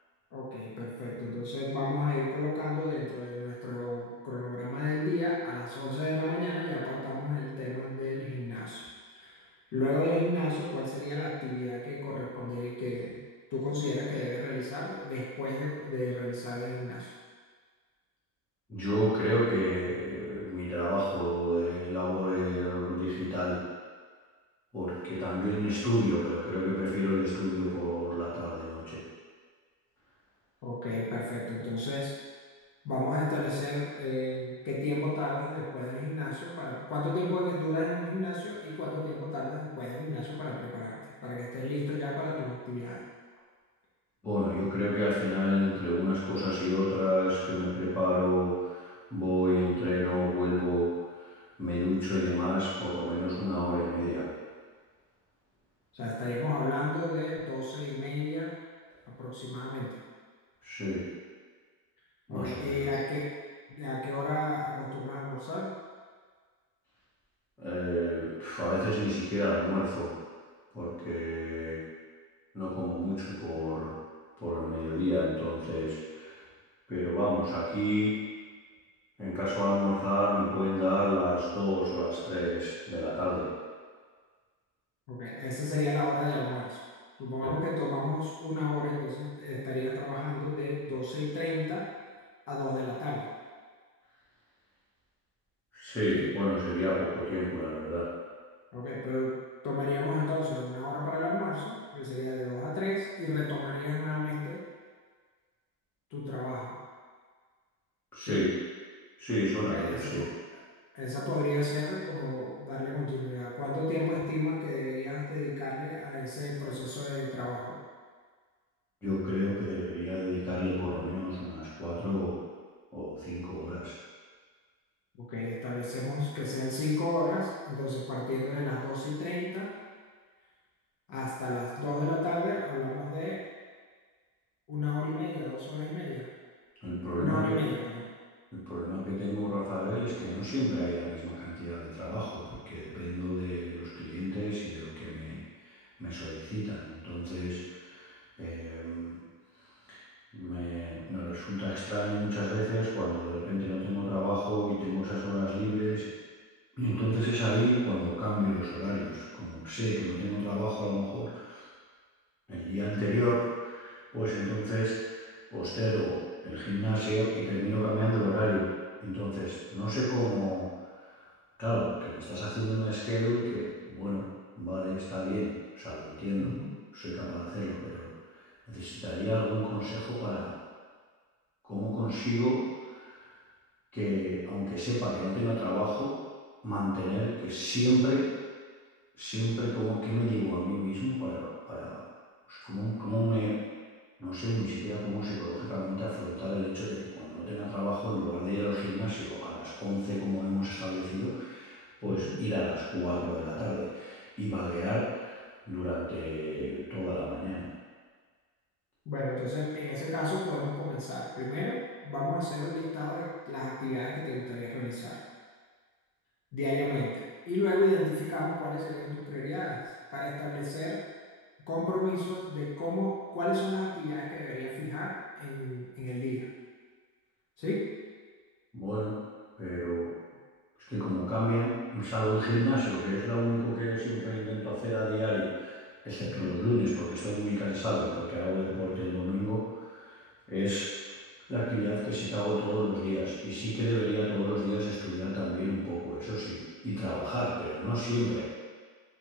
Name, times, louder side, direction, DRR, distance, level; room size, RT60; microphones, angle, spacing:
voice 1, 0.3-8.8 9.1-9.4 9.7-13.2 13.5-17.1 30.6-32.1 32.8-43.0 55.9-58.5 59.2-60.0 62.3-63.3 63.7-65.7 85.1-86.8 87.2-91.9 92.5-93.3 96.1-96.3 98.7-99.3 99.6-104.6 106.1-106.8 108.2-108.4 109.6-110.3 110.9-117.8 125.3-129.7 131.1-133.4 134.7-136.3 137.2-138.1 176.4-176.7 202.0-202.4 209.1-215.2 216.5-221.0 221.7-226.5 227.6-227.9 236.2-236.6, left 2 dB, 45° left, -5 dB, 0.7 m, -33 dB
voice 2, 18.7-23.6 24.7-29.0 44.2-54.3 60.6-61.0 62.3-62.9 67.6-70.1 70.7-71.8 72.5-73.9 74.4-76.4 76.9-78.2 79.2-83.5 87.4-87.5 95.7-98.1 108.1-108.5 109.2-110.2 119.0-122.4 122.9-124.0 136.8-137.5 138.5-149.2 149.9-150.0 150.3-156.1 156.8-161.7 162.5-168.7 169.0-171.3 171.6-174.3 174.6-176.5 176.9-178.1 178.4-180.5 181.6-183.3 183.9-186.2 186.6-188.3 189.2-192.0 192.5-193.6 194.2-207.7 228.7-229.2 229.6-230.1 230.9-240.2 240.5-241.1 241.5-248.4, equal, 5° left, -11 dB, 0.7 m, -31 dB
2.8 x 2.4 x 2.8 m, 1.5 s
supercardioid pair, 145°, 47 cm